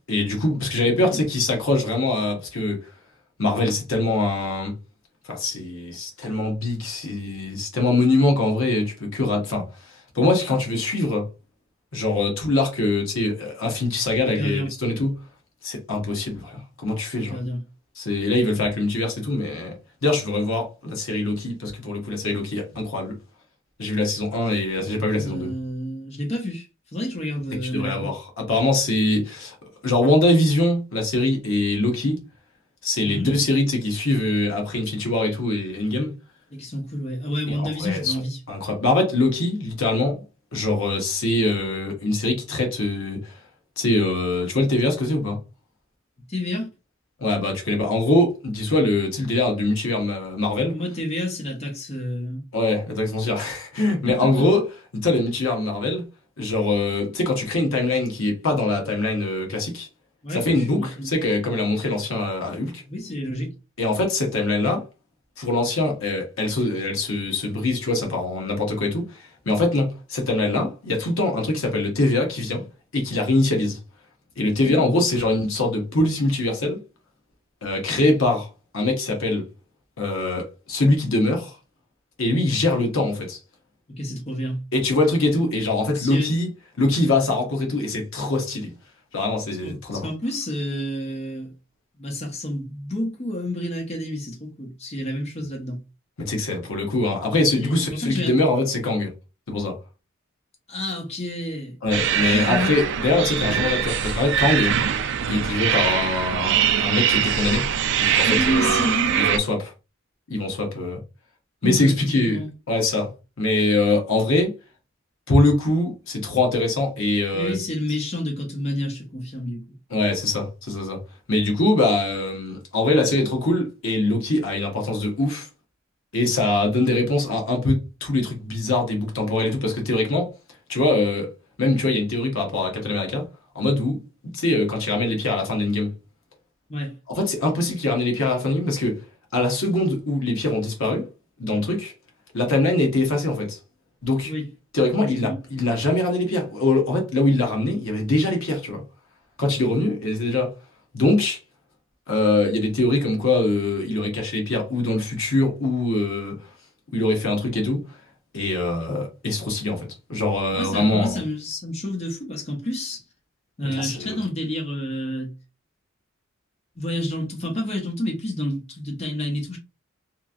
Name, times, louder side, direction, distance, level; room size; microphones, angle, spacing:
voice 1, 0.1-2.8 3.4-4.7 5.3-9.7 10.1-11.3 11.9-15.2 15.6-17.4 18.0-19.7 20.0-23.2 23.8-25.5 27.6-29.5 29.8-32.2 32.8-36.1 37.5-38.1 38.5-40.2 40.5-43.3 43.8-45.4 47.2-50.8 52.5-54.6 55.0-56.1 56.4-59.9 60.3-62.8 63.8-64.8 65.4-69.1 69.5-72.7 72.9-73.8 74.4-76.8 77.6-78.5 78.7-79.5 80.0-81.6 82.2-83.4 84.7-86.5 86.8-88.7 89.1-90.1 96.2-99.1 99.5-99.8 101.8-104.8 105.3-107.7 108.0-108.9 109.3-109.7 110.3-111.0 111.6-112.4 112.7-113.1 113.4-114.5 115.3-117.7 119.9-121.0 121.3-125.5 126.1-130.3 130.7-131.3 131.6-133.3 133.5-135.9 137.1-139.0 139.3-141.1 141.4-141.9 142.3-143.6 144.0-144.3 144.7-148.8 149.4-150.5 150.9-151.4 152.1-156.4 156.9-157.8 158.3-161.2 163.7-164.2, left 2 dB, 80° left, 0.9 m, -23 dB
voice 2, 0.8-1.2 14.3-14.7 17.2-17.6 25.1-26.7 26.9-28.1 33.0-33.3 36.5-38.4 46.3-46.7 50.7-52.4 54.0-54.3 60.2-61.1 62.8-63.5 74.6-75.0 83.9-84.6 85.9-86.3 89.6-91.5 92.0-95.8 97.5-98.3 100.7-101.8 102.2-102.8 108.2-109.4 111.6-112.5 117.3-119.6 136.7-136.9 144.2-144.4 145.0-145.4 160.5-163.0 163.6-165.3 166.8-169.6, left 1 dB, 35° left, 0.8 m, -29 dB
sound 1, 101.9-109.4, right 9 dB, 60° right, 0.4 m, -22 dB
3.0 x 2.5 x 2.4 m
head